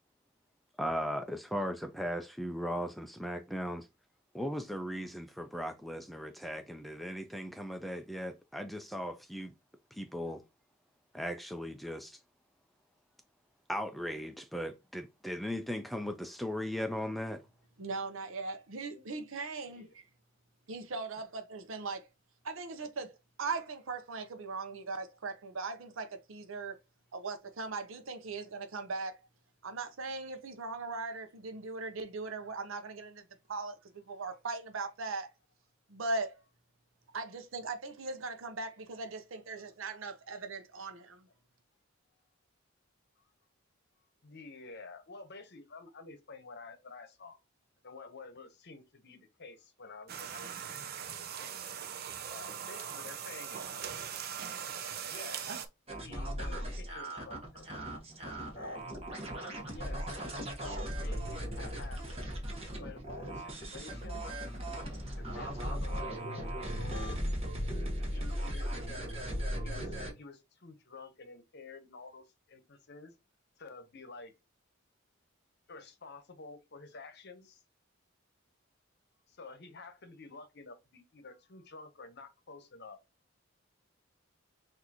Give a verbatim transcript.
Uh, as far as the past few Raws and SmackDowns, what was the reason for Brock Lesnar attacking? Did anything come of that yet? I just saw a few people actually just outraged, but did did anything come with the story yet on that? No, not yet. He he came, he showed up, but there's been like, I think it's just a, I think personally, I could be wrong, you guys correct me, but I think it's like a teaser of what's to come. I do think he is going to come back. I'm not saying if he's wrong or right, or if he didn't do it or did do it, or what. I'm not going to get into the politics because people are fighting about that. But I just think, I think he is going to come back because I just think there's just not enough evidence on him. Yeah. Well, basically, I'm, I'm explaining what I what I saw and what what, what seems to be the case when I was. Basically, they're saying, yeah. Stop, stop, stop. He was too drunk and impaired in all those instances to be like responsible for his actions. So he happened to be lucky enough to be either too drunk or not close enough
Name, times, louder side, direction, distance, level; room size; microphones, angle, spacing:
voice 1, 0.8-3.9 4.3-9.5 9.9-10.4 11.1-12.2 13.7-17.4, equal, ahead, 0.3 m, -37 dB
voice 2, 17.8-20.0 20.7-22.1 22.4-26.8 27.1-29.2 29.6-35.3 35.9-36.4 37.1-41.3, right 3 dB, 85° right, 0.7 m, -39 dB
voice 3, 44.2-47.4 47.8-50.5 50.8-51.7 52.3-53.6 55.1-55.7 56.0-57.8 58.2-58.8 59.5-60.1 60.4-62.2 62.8-64.3 65.2-67.2 68.0-68.8 69.5-73.1 73.6-74.3 75.7-77.6 79.3-83.0, left 3 dB, 55° left, 0.9 m, -50 dB
sound 1, 50.1-55.7, right 8 dB, 50° right, 0.5 m, -40 dB
sound 2, 55.9-70.1, equal, 30° right, 1.3 m, -37 dB
6.0 x 2.7 x 2.9 m
head